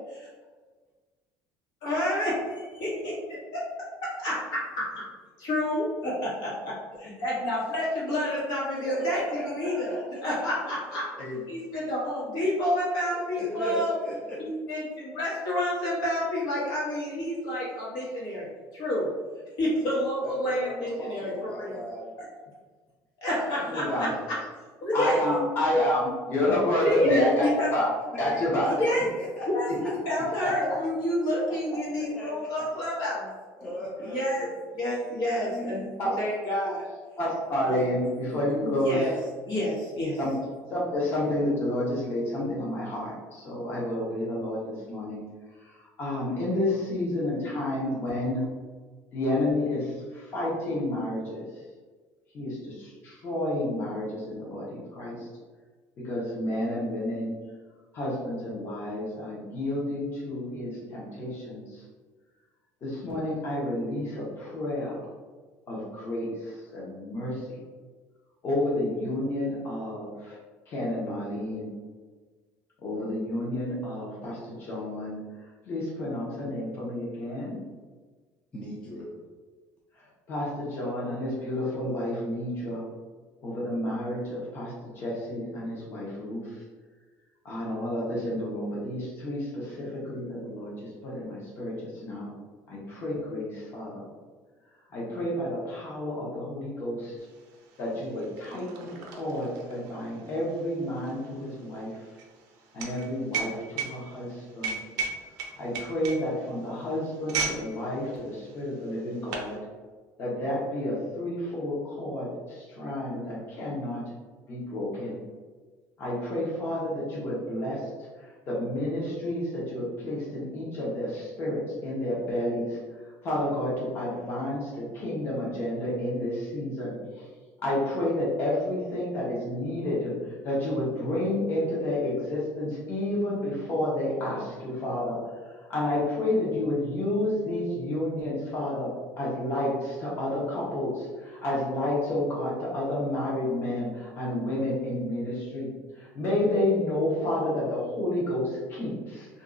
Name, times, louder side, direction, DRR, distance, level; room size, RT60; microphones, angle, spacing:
voice 1, 1.8-2.4 2.8-3.1 4.0-4.9 5.4-9.2 9.5-9.9 10.2-11.0 11.5-13.9 14.4-18.4 18.8-19.1 19.6-21.7 23.2-24.1 24.8-25.2 26.8-27.7 28.6-29.1 29.5-33.3 34.0-34.5 34.7-35.9 36.2-36.8 37.6-37.8 38.6-39.2 39.5-40.2, left 1 dB, 70° left, -6 dB, 1.4 m, -29 dB
voice 2, 8.8-10.2 10.9-11.2 13.1-14.4 20.2-22.1 26.3-26.6 28.1-28.4 28.8-28.9 29.2-29.5 29.7-29.9 32.0-32.3 33.6-34.5 35.4-35.9 78.5-79.1, left 1 dB, 15° left, -5 dB, 0.5 m, -37 dB
voice 3, 23.7-24.1 24.9-27.9 28.2-28.7 36.0-36.1 37.2-39.0 40.2-40.3 40.7-44.6 44.9-45.2 46.0-48.4 49.1-51.4 52.3-55.1 56.0-57.3 57.9-61.6 62.8-65.0 65.7-66.3 66.7-67.3 68.4-70.4 70.7-71.7 72.8-75.2 75.7-77.6 80.3-82.8 83.4-86.4 87.4-90.7 91.0-91.7 92.0-92.3 92.7-94.0 94.9-97.1 97.8-101.9 102.7-104.8 105.6-109.6 110.2-114.0 114.5-115.2 116.0-117.8 118.5-122.7 123.2-126.9 127.6-130.1 130.4-135.2 135.7-138.9 139.2-145.7 146.1-149.3, left 1 dB, 35° left, -6 dB, 0.9 m, -30 dB
sound 1, 97.3-97.4 97.7-107.7 108.0-108.2 108.9-109.5, right 5 dB, 75° right, 0.5 m, -34 dB
2.6 x 2.4 x 3.7 m, 1.4 s
cardioid pair, 170°, 7 cm